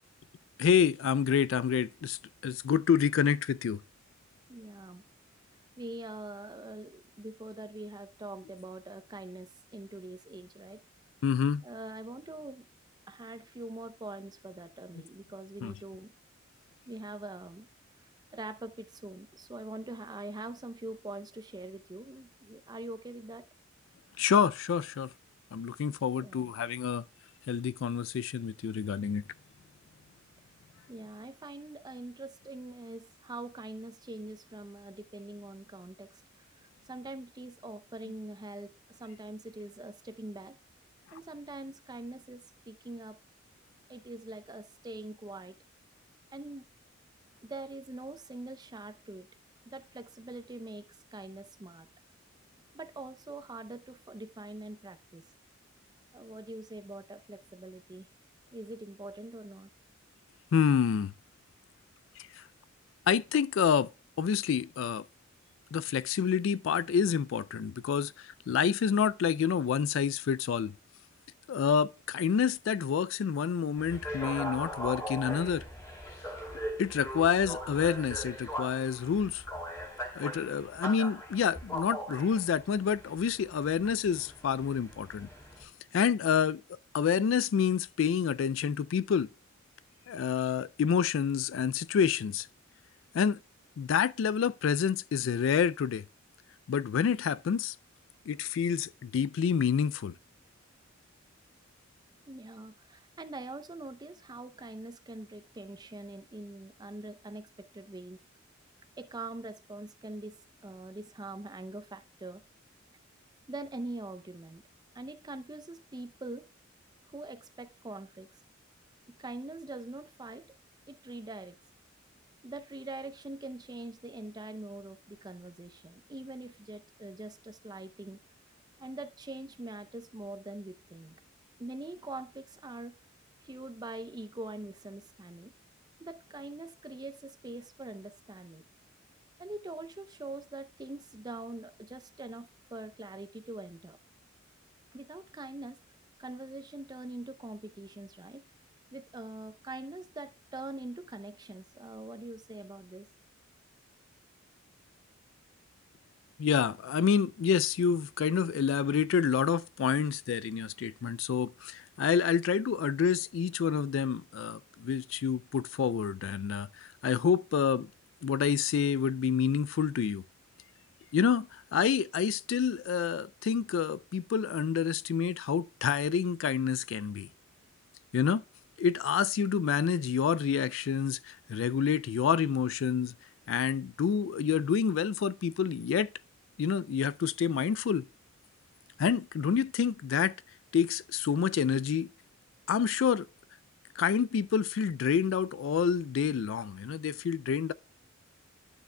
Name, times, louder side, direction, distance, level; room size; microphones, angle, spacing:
voice 1, 0.6-3.8 11.2-11.6 15.6-15.7 24.2-25.1 25.5-27.0 27.5-29.2 60.5-61.1 62.2-62.3 63.1-63.9 64.2-65.0 65.7-70.7 71.5-75.6 76.8-79.4 80.2-85.3 85.6-86.6 86.9-89.3 90.1-92.5 93.1-93.4 93.8-96.0 96.7-97.8 98.3-100.1 156.4-167.9 168.2-170.2 171.1-177.3 178.1-178.4 178.8-183.1 183.5-186.1 186.6-188.1 189.0-190.3 190.7-192.1 192.7-193.3 194.0-197.7, left 7 dB, 70° left, 0.3 m, -28 dB
voice 2, 4.5-5.0 5.8-10.8 11.6-12.7 13.1-16.1 16.9-17.7 18.3-23.5 26.1-26.5 30.9-36.2 36.6-40.6 41.1-43.2 43.9-45.5 46.3-46.7 47.4-49.3 49.7-50.8 51.1-51.9 52.7-55.2 56.1-58.1 58.5-59.7 102.3-108.2 109.0-110.4 110.6-112.4 113.5-114.6 114.9-116.5 117.1-118.4 119.1-120.5 120.9-121.6 122.4-128.2 128.8-131.2 131.6-133.0 133.4-135.5 136.0-138.6 139.4-144.0 144.9-145.8 146.2-148.4 148.9-153.1, right 2 dB, 20° right, 0.5 m, -43 dB
sound 1, 73.8-85.6, equal, 15° left, 2.5 m, -40 dB
11.5 x 6.9 x 2.2 m
head